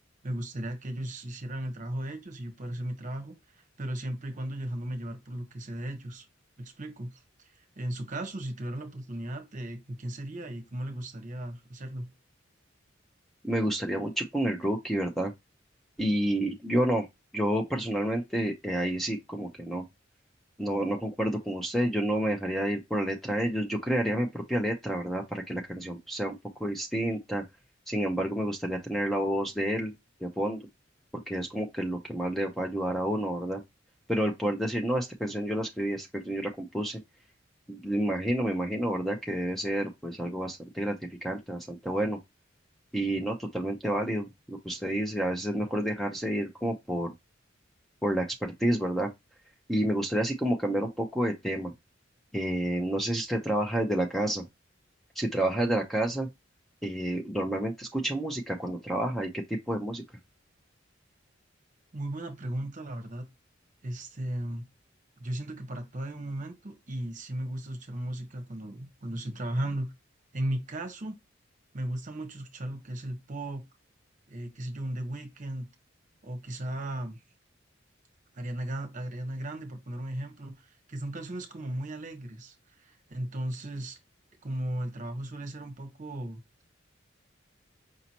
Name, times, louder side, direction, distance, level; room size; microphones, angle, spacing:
voice 1, 0.2-6.3 6.6-12.1 61.9-63.2 63.8-64.6 65.2-69.9 70.3-71.1 71.7-73.6 74.3-75.7 76.2-77.2 78.3-84.0 84.4-86.4, right 1 dB, 40° right, 1.0 m, -36 dB
voice 2, 13.4-15.3 16.0-17.1 17.3-19.8 20.6-26.3 26.6-27.4 27.9-29.9 30.2-30.6 31.3-33.6 34.1-37.0 37.7-41.0 41.2-42.2 42.9-47.1 48.0-49.1 49.7-51.7 52.3-54.5 55.2-56.3 56.8-60.0, right 1 dB, ahead, 0.6 m, -29 dB
5.2 x 2.8 x 2.8 m
head